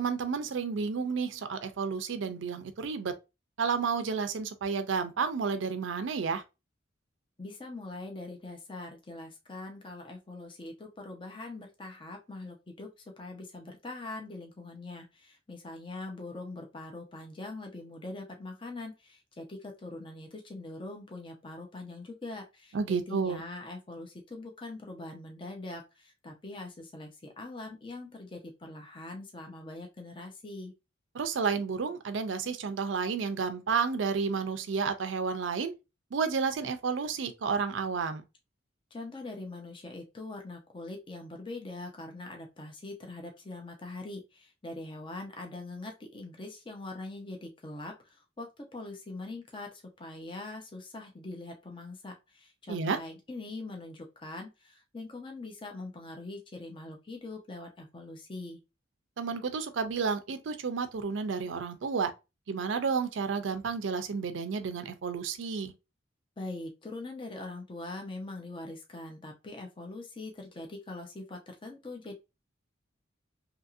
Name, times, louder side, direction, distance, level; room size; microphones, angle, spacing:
voice 1, 0.0-3.1 3.6-6.4 22.7-23.4 31.1-35.7 36.1-38.2 52.7-53.0 59.2-62.1 62.5-65.7, right 5 dB, 70° right, 0.4 m, -31 dB
voice 2, 7.4-30.7 38.9-58.6 66.4-72.1, left 2 dB, 25° left, 0.5 m, -43 dB
2.8 x 2.6 x 2.4 m
head